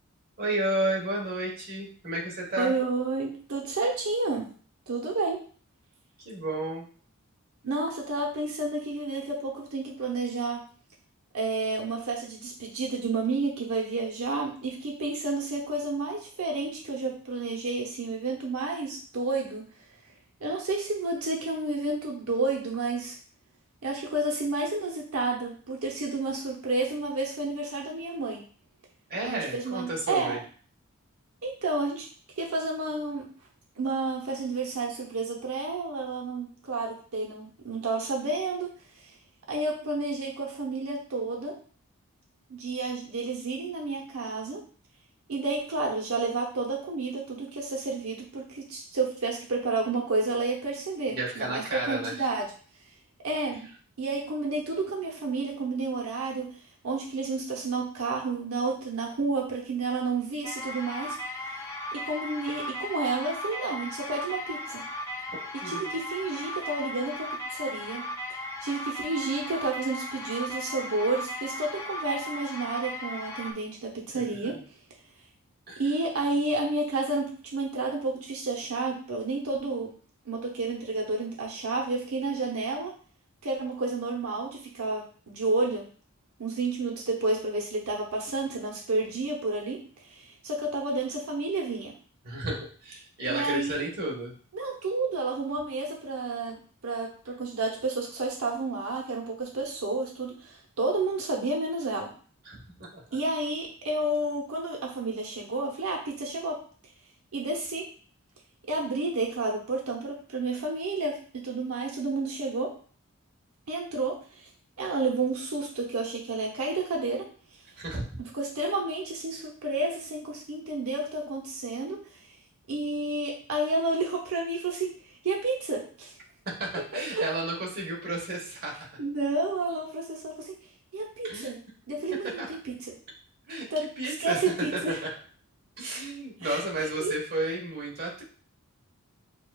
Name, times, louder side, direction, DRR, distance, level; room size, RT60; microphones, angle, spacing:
voice 1, 0.4-2.7 6.2-6.9 29.1-30.4 51.1-52.3 65.6-65.9 74.4-74.5 75.7-75.8 92.2-94.3 102.4-103.0 117.8-118.1 126.6-128.7 131.2-131.5 132.2-132.5 133.5-133.7 134.0-135.1 135.8-138.2, right 1 dB, 45° right, -2 dB, 1.1 m, -32 dB
voice 2, 2.6-4.5 4.9-5.4 7.6-10.6 11.3-19.6 20.4-23.2 23.8-28.4 29.2-30.4 31.4-32.1 32.4-33.3 33.8-38.7 39.5-41.6 42.5-44.6 45.3-52.5 53.2-53.7 54.0-56.5 56.8-61.2 61.9-64.8 65.6-68.0 68.6-74.5 75.8-79.9 80.3-82.9 83.4-85.9 86.4-89.8 90.1-91.9 93.3-93.8 94.5-102.1 103.1-106.6 107.3-107.9 108.7-112.7 113.7-114.5 114.8-117.2 118.2-122.0 122.7-124.9 125.2-126.1 126.9-127.3 129.0-130.5 130.9-131.6 131.9-132.9 133.7-135.0 136.4-137.1, right 3 dB, 80° right, 0 dB, 0.8 m, -30 dB
sound 1, 60.4-73.5, left 1 dB, 15° left, 0.5 m, -37 dB
6.7 x 2.4 x 2.3 m, 0.43 s
head